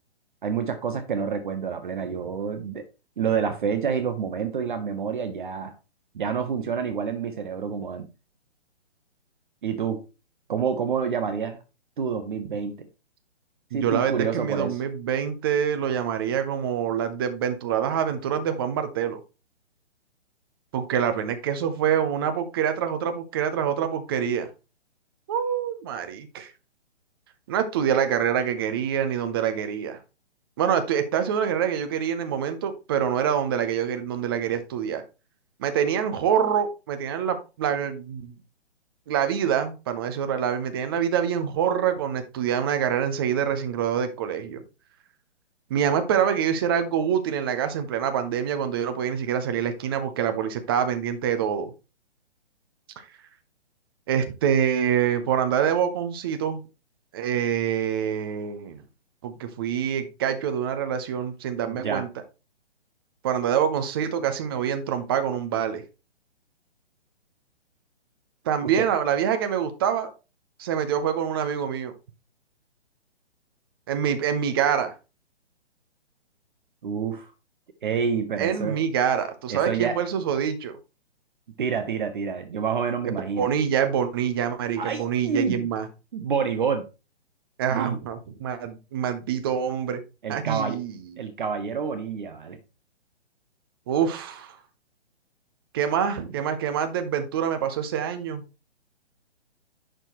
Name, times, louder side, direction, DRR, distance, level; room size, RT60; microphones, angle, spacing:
voice 1, 0.4-2.8 3.2-5.7 6.1-8.1 9.6-10.0 10.5-11.6 12.0-12.9 13.7-14.8 61.7-62.0 68.6-68.9 76.8-77.3 77.8-78.8 79.5-80.0 81.6-83.5 84.8-85.7 86.1-86.9 87.7-88.0 90.2-90.8 91.2-92.6, right 6 dB, 45° right, 10 dB, 0.9 m, -28 dB
voice 2, 13.7-19.2 20.7-24.5 25.3-26.5 27.5-30.0 30.6-35.0 35.6-38.4 39.1-44.6 45.7-51.7 54.1-56.6 57.1-58.8 59.2-62.1 63.2-65.8 68.4-70.1 70.6-71.9 73.9-74.9 78.4-80.7 83.1-85.9 87.6-90.0 90.3-91.0 93.9-94.6 95.7-98.4, right 8 dB, 20° right, 8 dB, 0.7 m, -26 dB
10.5 x 4.4 x 3.0 m, 0.29 s
figure-of-eight pair, 130°, 34 cm